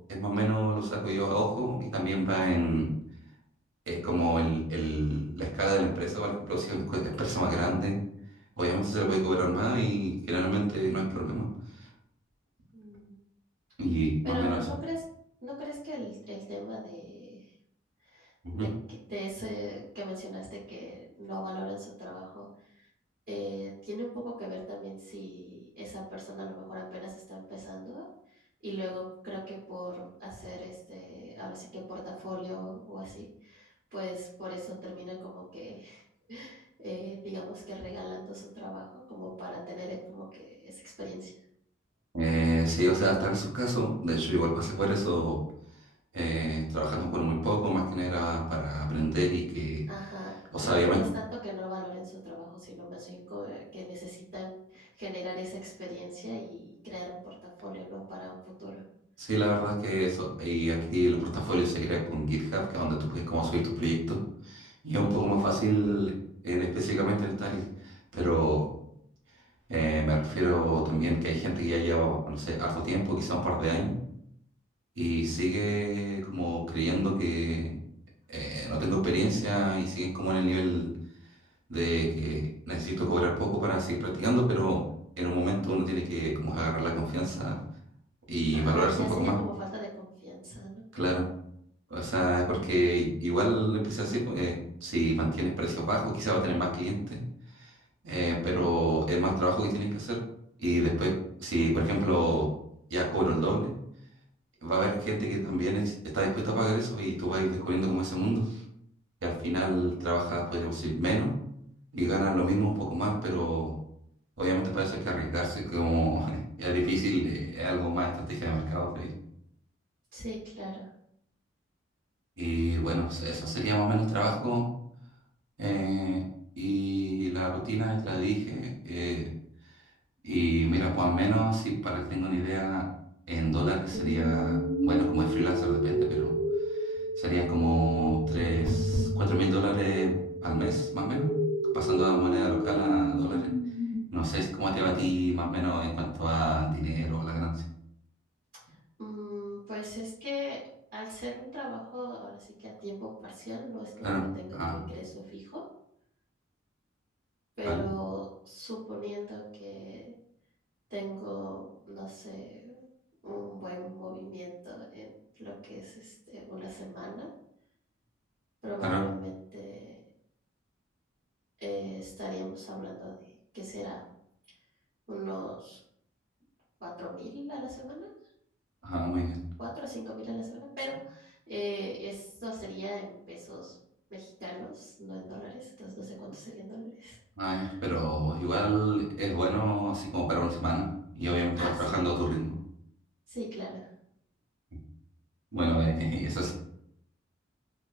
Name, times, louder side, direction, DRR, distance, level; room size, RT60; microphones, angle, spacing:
voice 1, 0.1-2.9 3.9-8.0 8.6-11.5 13.8-14.6 18.4-18.7 42.1-45.4 46.1-49.9 50.5-51.0 59.2-64.2 64.4-66.1 66.4-68.7 69.7-73.9 75.0-77.8 78.3-80.9 81.7-82.4 82.7-84.8 85.2-87.5 88.3-89.4 90.9-91.3 91.9-94.5 94.8-97.2 97.6-97.7 98.0-100.2 100.6-101.1 101.4-102.5 102.9-103.7 104.6-108.6 109.2-111.3 111.9-113.7 114.4-119.1 122.4-124.7 125.6-126.2 126.6-129.3 130.2-132.8 133.3-136.3 137.2-140.1 140.4-141.4 141.7-143.5 144.1-147.5 154.0-154.2 154.5-154.8 157.6-157.8 168.8-169.0 178.8-179.4 187.4-190.9 191.1-192.5 195.5-196.5, right 1 dB, 85° right, -1 dB, 0.8 m, -29 dB
voice 2, 12.7-13.2 14.2-15.0 15.4-17.5 18.0-22.9 23.3-36.0 36.3-41.3 49.9-50.3 50.6-58.8 88.5-90.8 120.1-120.9 148.6-148.7 149.0-150.6 150.9-155.6 157.6-160.0 160.9-162.8 163.2-165.1 165.4-167.3 168.6-170.0 171.6-173.1 173.5-174.0 175.1-175.8 176.8-178.1 179.6-183.7 184.1-187.2 187.5-187.8 191.5-192.0 193.3-193.9, equal, 45° right, -7 dB, 0.8 m, -40 dB
sound 1, 133.9-143.9, right 1 dB, 5° right, 0.6 m, -30 dB
2.7 x 2.3 x 2.4 m, 0.70 s
head